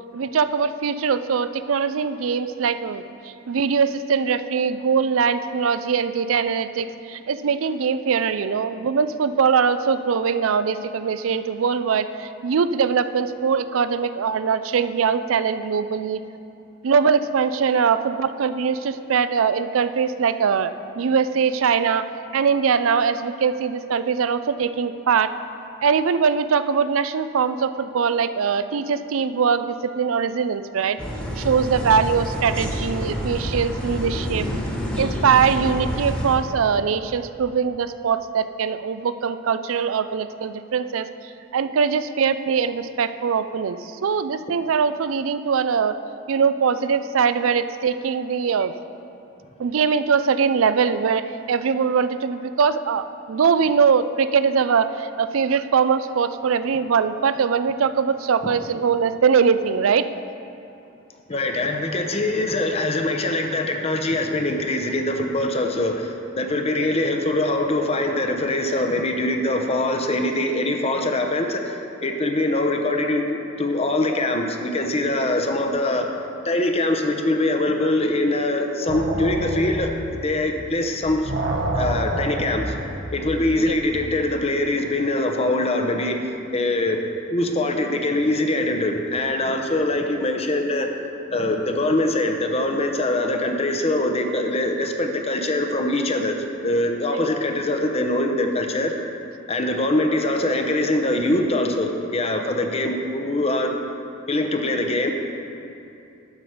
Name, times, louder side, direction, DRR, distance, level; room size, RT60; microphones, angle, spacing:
voice 1, 0.1-3.0 3.5-16.2 16.8-22.1 22.3-25.3 25.8-31.0 31.4-34.5 35.0-41.1 41.5-46.0 46.3-48.7 49.6-60.1 83.7-83.8 97.1-97.2, right 6 dB, 85° right, 12 dB, 0.4 m, -22 dB
sound 1, 31.0-36.4, equal, 5° left, 1.4 m, -28 dB
voice 2, 61.3-76.1 76.4-79.9 80.2-81.3 81.7-82.7 83.1-87.0 87.3-90.9 91.3-98.9 99.5-103.7 104.3-105.1, left 1 dB, 30° left, 4 dB, 0.8 m, -23 dB
sound 2, 78.9-80.8 81.0-84.0, right 1 dB, 60° right, 1.0 m, -28 dB
12.0 x 7.7 x 4.9 m, 2.7 s
head